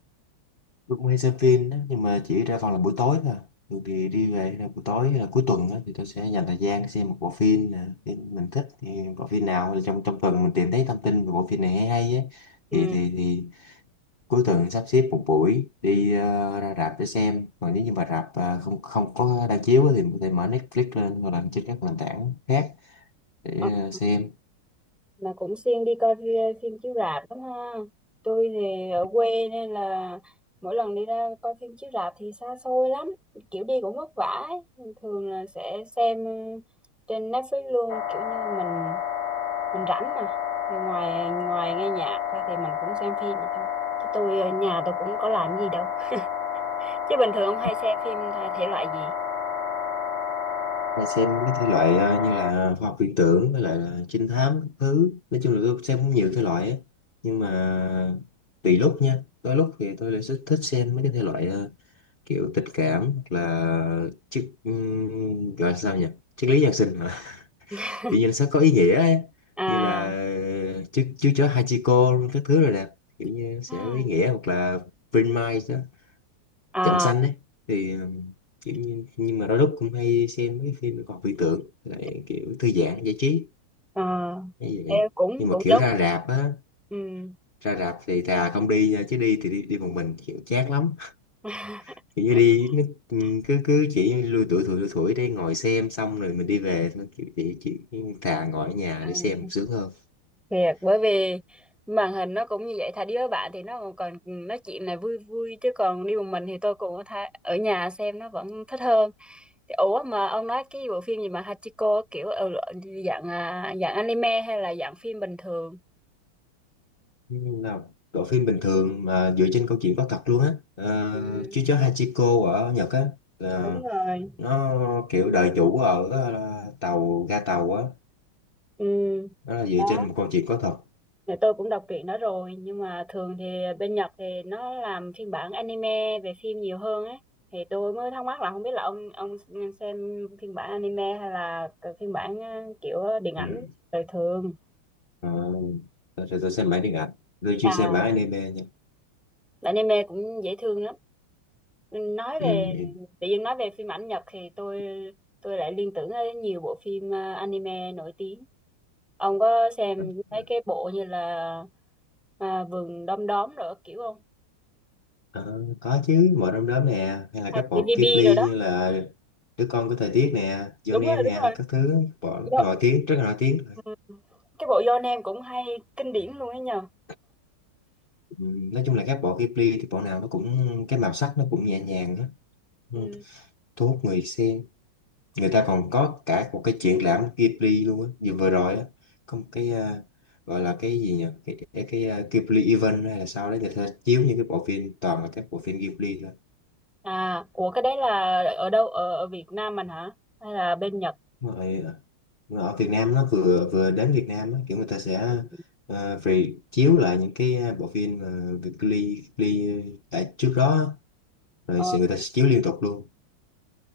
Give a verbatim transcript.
Tôi cũng hay xem phim đó, nhưng mà chỉ ra toàn là buổi tối thôi. Thường thì đi về là buổi tối hay là cuối tuần đó, thì tôi sẽ dành thời gian để xem một bộ phim nè, phim mình thích thì bộ phim nào thì trong trong tuần mình tìm thấy thông tin về bộ phim này hay hay ấy, thì Ừ. thì thì cuối tuần sắp xếp một buổi đi ờ, ra rạp để xem. Còn nếu như mà rạp ờ, không không có đang chiếu á thì mình có thể mở Netflix lên hoặc là trên các nền tảng khác để Ờ, ờ, xem. mà cũng siêng đi coi phi- phim chiếu rạp lắm ha. Tôi thì ở quê nên là mỗi lần đi ra coi phim chiếu rạp thì xa xôi lắm, kiểu đi cũng vất vả ấy. Thường là sẽ xem trên Netflix luôn, kiểu như mình mình rảnh mà, thì ngoài ngoài nghe nhạc ra thì mình cũng xem phim vậy thôi, chứ tôi ở nhà tôi cũng có làm gì đâu. Chứ bình thường ông hay xem phim thể thể loại gì? Hay xem mấy thể loại ờ, như là khoa học viễn tưởng với lại là trinh thám các thứ, nói chung là tôi xem cũng nhiều thể loại ấy. Nhưng mà tùy lúc nha, có lúc thì tôi lại rất thích xem mấy cái thể loại ờ, kiểu tình cảm hoặc là triết ừm, gọi là sao nhỉ, triết lý nhân sinh hả, kiểu như nó sẽ có ý nghĩa ấy, như là À, chú chú chó Hachiko các thứ rồi nè, kiểu như nó sẽ có ý à, nghĩa, hoặc là Green Mile đó, chạm à, xanh ấy, thì ừm, kiểu như, nhưng mà đôi lúc cũng hay xem mấy cái phim còn viễn tưởng lại kiểu thư giãn giải trí à, như vậy. em cũng Nhưng mà cũng kiểu giống. ra rạp á, Ừ. ra rạp thì thà không đi nha, chứ đi thì đi, đi một mình kiểu chát lắm. Kiểu như đi nó ừm, cứ cứ chỉ lui tuổi tuổi lui tuổi để ngồi xem xong rồi mình đi về thôi, kiểu chỉ chỉ thà ngồi ở nhà để xem sướng hơn. Thiệt, bởi vì màn hình nó cũng như vậy, thà đi với bạn thì nó còn còn nói chuyện này vui vui, chứ còn đi một mình thì tôi cũng tha, ở nhà xem nó vẫn thích hơn. Thì ủa mà ông nói cái bộ phim gì mà Hachiko kiểu ở dạng à, dạng anime hay là dạng phim bình thường? Ừ, nào bộ phim bình thường mà dựa trên câu chuyện có thật luôn á. Ừ. Ờ, chú chó Hachiko ở Nhật á, là Đúng rồi. nó kiểu đời chủ ở ờ, tàu ga tàu á, Ừ. nó là dựa trên Đó. một câu chuyện có thật. Thì tôi cũng đọc truyện đó rồi, nhưng mà thường thì bên Nhật thì nó làm phiên bản anime về phim nhiều hơn ấy. Thì tôi mới thắc mắc là không biết là ông ông xem phiên bản anime hay là cái phiên bản ờ, kiểu điện ảnh Ừ. đời thường. Ờ, tôi, tôi xem bản điện ảnh, tôi chưa xem bản À, anime nha. anime cũng dễ thương lắm. Nói về Ừ. tự nhiên nói về phim ảnh Nhật thì tôi tôi lại liên tưởng đến nhiều bộ phim ờ, anime nổi tiếng. Ông có xem mấy cái bộ như là à, Vườn Đom Đóm rồi kiểu không? Ờ, có chứ, mọi đom đóm nè, hay là Hay các bộ bê bê bê rồi Ghibli đó. như là đứa con của thời tiết nè, Đúng rồi, Your đúng rồi. nè, các thứ bộ Đó. nổi tiếng, rất là nổi tiếng. Ừ. Cái bộ Your Name cũng hay, kinh điển luôn ấy nhờ. Ừ, nói chung là các bộ Ghibli thì bộ nào nó cũng cái màu sắc nó cũng nhẹ nhàng đó. Ừ, Ừ. thu hút người xem. Người ta còn có cả một cái triển lãm Ghibli luôn á, vừa vừa rồi á, có một cái ờ, gọi là cái gì nhỉ, cái cái, cái ờ, Ghibli event hay là sao đấy, người ta chiếu những cái bộ phim toàn là các bộ phim Ghibli thôi. À, ủa cái đấy là ở đâu, ở, ở Việt Nam mình hả? Hay là bên Nhật? Rồi ở Việt Nam nó vừa vừa đến Việt Nam á, kiểu người ta sẽ uh, re chiếu lại những cái ờ, bộ phim uh, Ghibli Ghibli tại trước đó á, rồi Ờ, sẽ người ta sẽ chiếu liên tục luôn.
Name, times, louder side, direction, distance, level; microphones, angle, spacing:
voice 1, 0.9-13.8 14.3-23.0 23.4-24.3 51.0-56.8 57.2-58.2 58.6-61.7 62.3-69.3 69.7-72.9 73.2-75.9 76.8-77.3 77.7-78.3 78.6-83.5 84.6-85.0 85.4-86.6 87.6-91.1 91.8-100.0 117.3-123.8 124.4-127.9 129.5-130.8 143.4-143.6 145.2-145.9 146.2-147.1 147.4-148.7 152.4-152.9 160.0-160.1 165.3-169.1 169.6-173.8 178.4-182.3 182.9-183.5 183.8-184.7 185.3-188.9 189.3-190.0 190.5-196.3 201.4-202.0 202.5-205.5 205.9-211.0 211.7-213.1, left 5 dB, 30° left, 1.5 m, -24 dB
voice 2, 25.2-27.9 28.2-30.2 30.6-36.6 37.1-39.0 39.7-40.3 40.7-43.7 44.1-46.3 46.8-49.1 67.7-68.2 69.6-70.2 73.7-74.1 76.7-77.1 83.9-84.5 84.9-85.9 86.9-87.4 91.4-91.9 92.3-92.4 99.0-99.5 100.5-101.4 101.9-109.4 109.7-115.8 121.1-121.6 123.6-124.4 128.8-129.3 129.8-130.1 131.3-137.2 137.5-143.7 143.9-144.6 147.6-148.1 149.6-151.0 151.9-155.1 155.4-158.5 159.2-161.7 162.4-164.2 167.5-168.5 170.9-171.6 172.5-172.7 173.9-174.2 174.6-176.9 182.9-183.2 197.0-200.1 200.4-201.1 205.3-205.4 211.8-212.0, equal, ahead, 6.0 m, -28 dB
sound 1, 37.9-52.5, left 8 dB, 65° left, 4.1 m, -29 dB
omnidirectional pair, 2.3 m